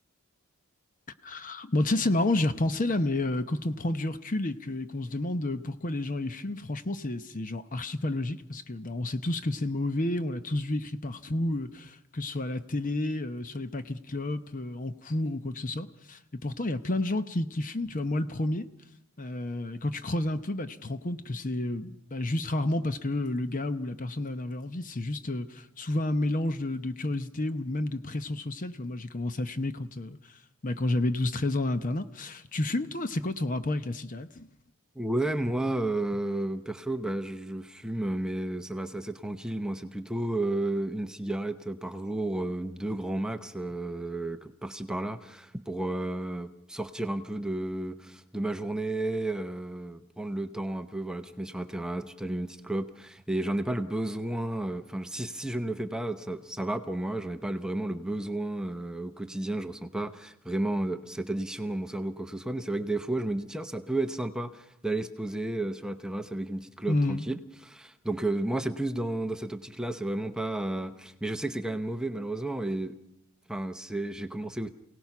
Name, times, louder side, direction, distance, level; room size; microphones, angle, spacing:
voice 1, 1.2-18.7 19.2-34.5 66.9-67.3, left 2 dB, 35° left, 0.8 m, -30 dB
voice 2, 35.0-73.0 73.5-74.7, right 1 dB, 5° right, 0.8 m, -32 dB
28.0 x 18.0 x 6.0 m
head